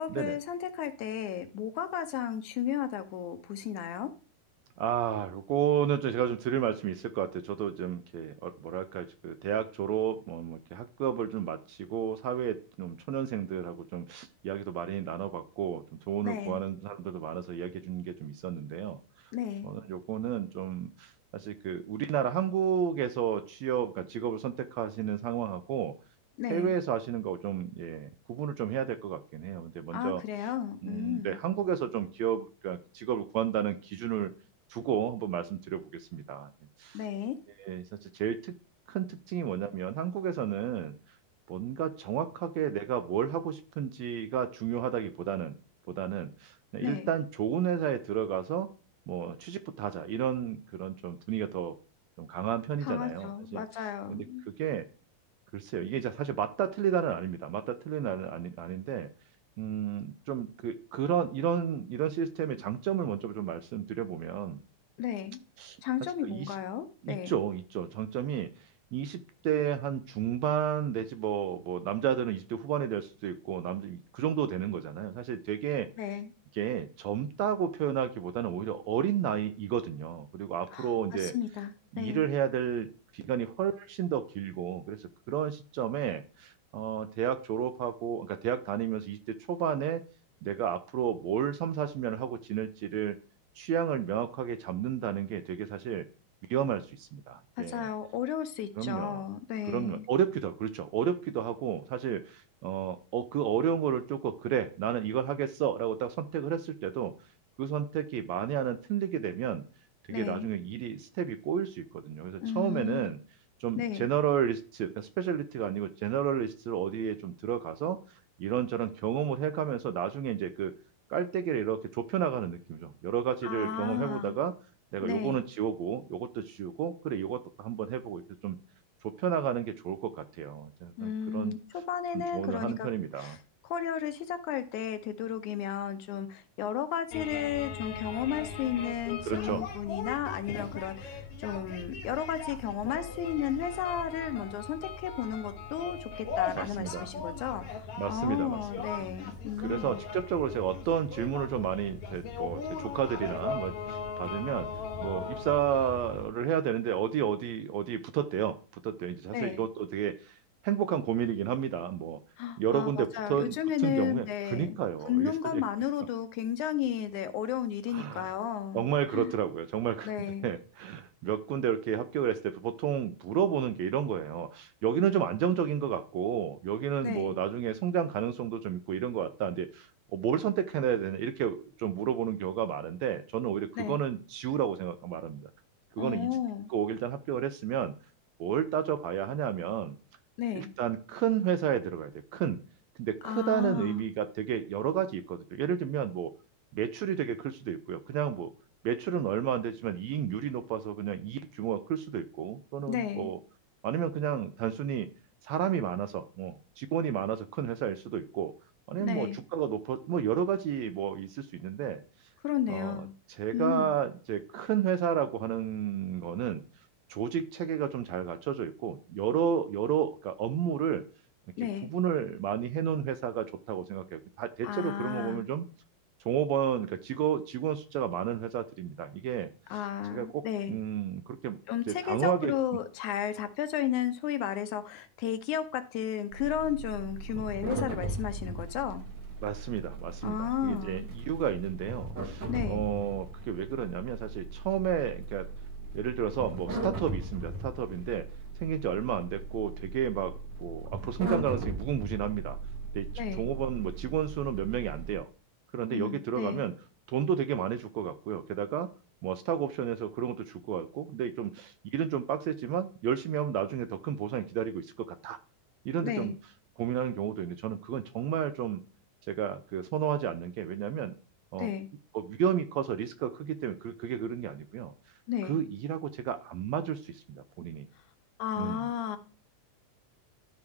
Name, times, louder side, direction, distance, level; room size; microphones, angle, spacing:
voice 1, 0.0-4.1 16.2-16.6 19.3-19.7 26.4-26.7 29.9-31.4 36.9-37.4 46.8-47.1 52.8-54.5 65.0-65.4 65.8-67.3 76.0-76.3 80.7-80.9 81.2-82.2 97.6-100.1 110.1-110.5 112.4-113.1 113.8-114.1 123.4-124.4 125.0-125.4 131.0-132.9 133.2-133.4 133.6-150.0 159.3-159.6 162.4-164.8 165.1-168.8 169.1-169.3 170.1-170.5 177.0-177.4 183.8-184.0 186.0-186.7 190.4-190.7 193.2-194.0 202.9-203.3 209.0-209.4 212.4-213.1 213.5-213.9 221.6-221.9 224.6-225.5 229.7-230.8 231.7-239.1 240.2-241.1 242.5-242.8 253.2-253.5 255.9-256.6 266.0-266.3 271.6-271.9 275.3-275.6 278.4-279.2, left 10 dB, 80° left, 2.2 m, -33 dB
voice 2, 4.8-19.0 19.6-26.0 26.5-30.2 30.8-34.3 34.7-36.5 36.8-37.0 37.6-38.5 38.9-40.9 41.5-45.5 45.9-48.7 49.1-51.8 52.2-53.6 54.1-54.2 54.6-54.9 55.5-59.1 59.6-64.6 65.6-65.8 66.2-66.5 67.0-68.5 68.9-75.9 76.5-81.4 81.9-82.9 83.1-90.0 90.4-93.2 93.6-96.1 96.5-97.9 98.8-99.2 99.7-107.1 107.6-109.6 110.1-113.2 113.6-118.0 118.4-120.8 121.1-124.6 124.9-128.6 129.0-131.6 132.1-133.4 139.3-139.6 146.6-147.1 148.0-148.6 148.9-149.1 149.6-154.7 155.0-160.3 160.6-162.2 162.6-163.6 163.8-165.6 167.9-168.3 168.7-170.1 170.4-185.5 186.0-186.3 186.7-187.9 188.4-190.0 190.6-192.6 193.0-196.3 196.7-198.5 198.8-203.4 203.8-205.1 205.4-208.5 208.9-212.0 212.7-213.0 213.3-216.6 217.1-221.0 221.8-225.7 226.2-229.5 230.1-231.6 231.9-232.5 239.4-245.5 245.9-248.3 248.6-250.3 250.6-252.6 252.9-255.3 255.7-256.7 257.1-258.9 259.2-265.4 265.8-266.3 266.8-268.8 269.3-271.1 271.5-271.7 272.1-274.9 275.5-277.9 278.6-278.9, right 9 dB, 80° right, 1.6 m, -32 dB
sound 1, 137.1-156.2, left 6 dB, 65° left, 1.7 m, -39 dB
sound 2, 236.3-255.1, right 3 dB, 45° right, 1.7 m, -38 dB
13.0 x 4.8 x 3.5 m
omnidirectional pair, 3.5 m